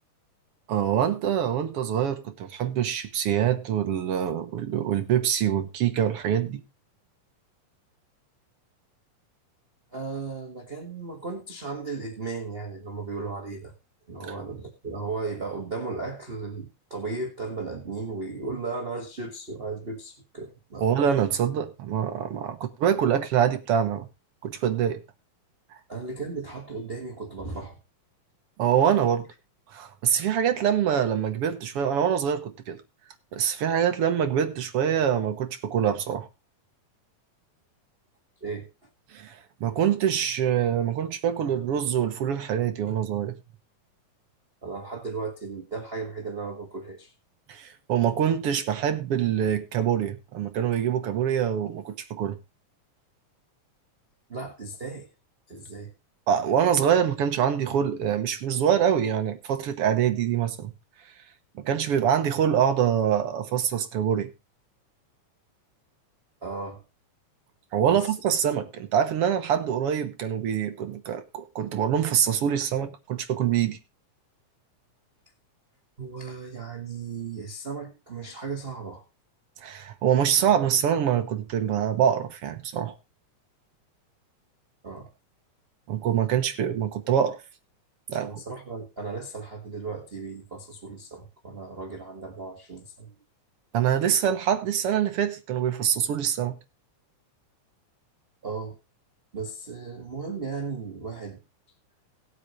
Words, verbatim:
اه وانت وانت صغير كنت بتحب الشيبسيات وال... وال... والبيبسي والكيكة والحاجات دي. آه ما كان ما كنتش عندي الإدمان يعني اللي هما بيقولوا عليه ده، اللي هو اللي هو يبقى قدامه الأكل الطبيعي بتاع البني آدمين ويقول لا أنا عايز شيبسي وعايز بيبسي وكده. لا. ولا انا تصدق ما... ما كنت باكل اكل عادي بتاعنا، ما كنتش بتضايق. أنا اللي كان بيتحط قدامي كنت بفرحه. اه وانا برضه. بس في حاجات لما لما كبرت شوية، انا وانا صغير كنت كده. بس في حاجات لما كبرت شوية ما كنتش باكلها بصراحة. إيه؟ ما كنتش ما كنتش باكل الرز والفول الحراتي وانا صغير. أنا لحد دلوقتي ده الحاجة الوحيدة اللي أنا ما باكلهاش. وما كنتش بحب الكابوريا لما كانوا بيجيبوا كابوريا وما كنتش باكلها. لا إزاي؟ إزاي؟ آه، وانا صغير ما كانش عندي خلق، آه، مش مش صغير قوي يعني، فترة اعدادي دي مثلا ما كانش بيبقى عندي خلق اقعد افصص كابوريا آه. ولا بس افصص سمك. انت عارف ان انا لحد قريب كانوا بي كنت كنت بقول لهم فصصوا لي السمك، ما كنتش باكل بايدي. هو يعني السمك مش حاجة صعبة. هو مش صعب بس انا ما كنت ب- بقرف يعني بصراحة. آه. ما كنت- ما كانش بي... ما كنت بقرف. لا أنا كنت- الصراحة أنا لسه لحد دلوقتي بيفصصوا لي السمك وأنا راجل عندي أربعة وعشرين سنة. انا لسه لحد السنة اللي فاتت كانوا بيفصصوا لي السمك. اه. بس المهم يعني الواحد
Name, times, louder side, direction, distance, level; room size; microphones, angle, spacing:
voice 1, 0.7-6.6 20.8-24.1 24.4-25.0 28.6-29.3 29.7-32.8 33.3-36.3 39.1-43.4 47.5-52.4 56.3-60.7 61.6-64.3 67.7-73.8 79.6-82.9 85.9-87.4 88.1-88.4 93.7-96.6, right 9 dB, 60° right, 1.7 m, -25 dB
voice 2, 9.9-13.7 14.1-20.9 25.9-27.8 38.4-38.7 44.6-47.1 54.3-55.1 55.5-55.9 66.4-66.8 67.9-68.1 76.0-79.0 80.4-80.5 84.8-85.1 88.1-93.1 98.4-98.8 99.3-101.4, right 4 dB, 25° right, 1.2 m, -35 dB
18.5 x 8.2 x 3.1 m
omnidirectional pair, 3.6 m